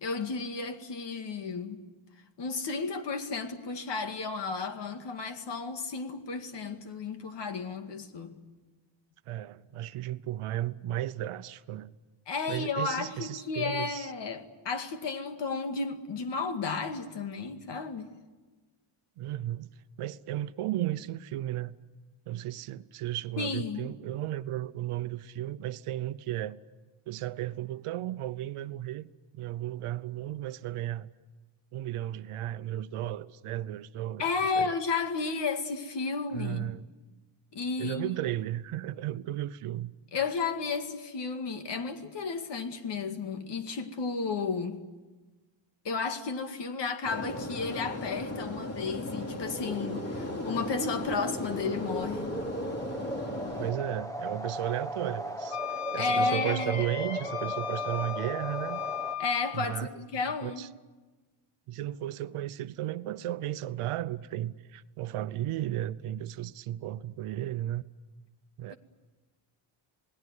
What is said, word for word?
Eu diria que uns trinta por cento puxariam a alavanca, mas só uns cinco por cento empurrariam a pessoa. É, acho que o de empurrar é mais drástico, né? É, Mas e eu esses, acho esses que temas. é. Acho que tem um tom de, de maldade também, sabe? Uhum. Mas é muito comum isso em filme, né? Eu não sei se você já chegou a ver. Tem, um- Sim. eu não lembro o nome do filme, mas tem um que é: você aperta um botão, alguém vai morrer em algum lugar do mundo, mas você vai ganhar um milhão de reais, um milhão de dólares, dez milhões de dólares, não É, sei. eu já vi esse filme. Ah, eu já vi o E trailer, eu nunca vi o filme. eu já vi esse filme. É muito interessante mesmo. E, tipo. Eu acho que no filme acaba que ele aperta uma vez e, tipo assim, uma pessoa próxima dele morre. Mas é, é uma pessoa aleatória, mas essa pessoa pode estar É, doente, essa pessoa pode estar numa guerra, né? é, pode ser Mas qualquer pode, um. e se não for seu conhecido, também pode ser alguém saudável, que tem uma família, tem pessoas que se importam com ele, né? É,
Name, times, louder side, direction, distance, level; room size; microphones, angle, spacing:
voice 1, 0.0-1.8 2.4-8.4 12.3-18.1 23.4-23.9 34.2-36.7 37.5-38.1 40.1-44.8 45.8-52.3 55.9-56.8 59.2-60.7, left 4 dB, 55° left, 2.2 m, -33 dB
voice 2, 9.3-11.9 12.5-14.1 19.2-19.7 20.0-21.8 22.3-26.6 27.1-29.1 29.3-31.1 31.7-34.7 36.3-36.9 37.8-39.9 53.3-58.8 59.5-59.9 60.4-60.7 61.7-67.8 68.6-68.7, right 13 dB, 85° right, 0.8 m, -34 dB
sound 1, 47.0-53.7, left 1 dB, 30° left, 2.9 m, -37 dB
sound 2, 49.6-59.2, right 1 dB, 5° left, 1.3 m, -37 dB
Wind instrument woodwind instrument, 55.5-59.9, left 10 dB, 85° left, 2.1 m, -37 dB
28.0 x 19.0 x 9.6 m
cardioid pair, 155°, 50 cm